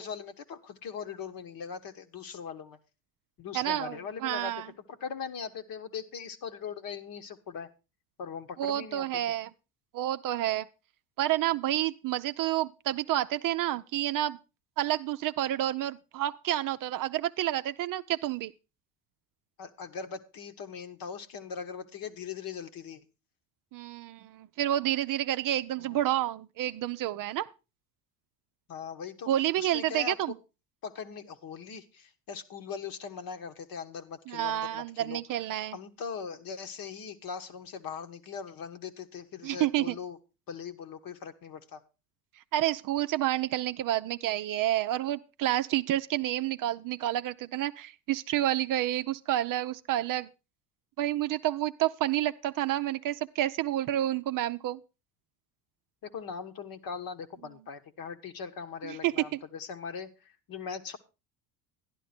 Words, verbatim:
वाले में थे, पर खुद के कॉरिडोर में नहीं लगाते थे, दूसरों वालों में, दूसरे बाहर वाले में लगाते थे, तो पकड़ में नहीं आते थे। वो देखते इस कॉरिडोर का इन्हीं से फोड़ा है, पर वो पकड़ वो में नहीं तो आते है, थे। वो तो है। पर है ना भाई, मजे तो तभी तो आते थे ना कि है ना, अलग दूसरे कॉरिडोर में और भाग के आना होता था। अगरबत्ती लगाते थे ना क्या तुम भी? अ- अगरबत्ती तो मेन था उसके अंदर, अगरबत्ती के धीरे धीरे जलती थी। हम्म फिर वो धीरे धीरे करके एकदम से हाँ भड़ांग एकदम से हो गया है ना। हाँ, वही तो। होली भी उसमें खेलते क्या थे है क्या आपको तुम? पकड़ने, होली या स्कूल वाले उस टाइम मना करते थे अंदर मत खेलो, अंदर हाँ, मत अंदर खेलो। नहीं खेलना है। हम तो जैसे ही क्लासरूम से बाहर निकले और रंग देते थे, फिर बोलो भले ही बोलो, कोई फर्क नहीं पड़ता। अरे स्कूल से बाहर निकलने के बाद में क्या ही है, और वो क्लास टीचर्स के नेम निकाल निकाला करते थे ना, हिस्ट्री वाली का एक, उसका अलग, उसका अलग। भाई मुझे तब वो इतना फनी लगता था ना, मैंने कहा "ये सब कैसे बोल रहे हो उनको, मैम को"। देखो नाम तो निकालना देखो बनता है, ठीक है, हर टीचर का हमारे अलग नाम था। जैसे हमारे जो मैथ्स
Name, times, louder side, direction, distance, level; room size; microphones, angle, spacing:
voice 1, 0.0-2.8 3.4-4.5 4.9-7.7 8.2-9.2 19.6-23.0 25.8-26.0 28.7-29.3 29.6-30.3 30.8-35.2 35.7-40.2 40.5-41.8 56.0-61.0, left 6 dB, 50° left, 1.3 m, -40 dB
voice 2, 3.5-4.7 8.6-9.5 9.9-10.7 11.2-14.4 14.8-18.5 23.7-27.5 29.3-30.3 34.3-35.8 39.4-40.0 42.5-50.3 51.0-54.8 58.8-59.4, right 13 dB, 45° right, 0.6 m, -29 dB
11.0 x 11.0 x 4.3 m
hypercardioid pair, 75°, 45 cm